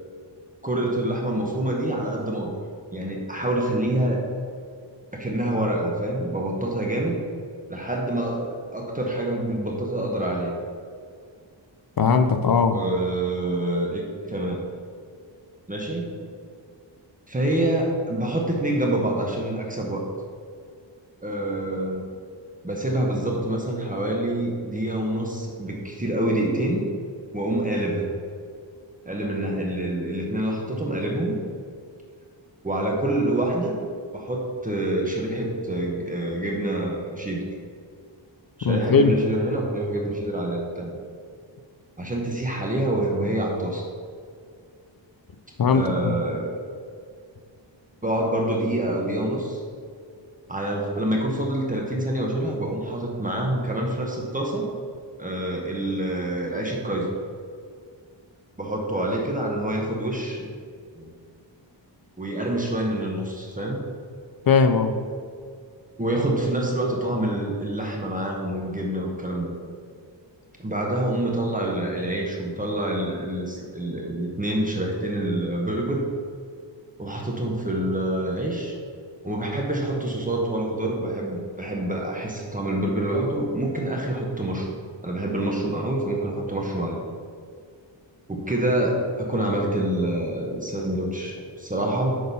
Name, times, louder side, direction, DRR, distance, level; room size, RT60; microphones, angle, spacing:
voice 1, 0.6-2.6 2.9-4.3 5.1-7.2 7.7-10.6 12.7-14.6 15.7-16.2 17.3-20.1 21.2-22.1 22.6-26.8 27.3-28.1 29.1-31.4 32.6-33.8 34.1-37.4 38.6-40.9 42.0-43.9 45.7-46.6 48.0-49.6 50.5-54.7 55.2-57.1 58.6-60.5 61.0-61.1 62.2-63.8 66.0-69.5 70.6-76.0 77.0-78.8 79.2-84.8 85.0-87.0 88.3-92.2, right 1 dB, 20° right, -1 dB, 0.9 m, -26 dB
voice 2, 12.0-12.8 38.6-39.1 45.6-46.1 64.5-64.9, left 5 dB, 50° left, 8 dB, 0.5 m, -19 dB
6.3 x 3.8 x 5.3 m, 2.2 s
wide cardioid pair, 85°, 46 cm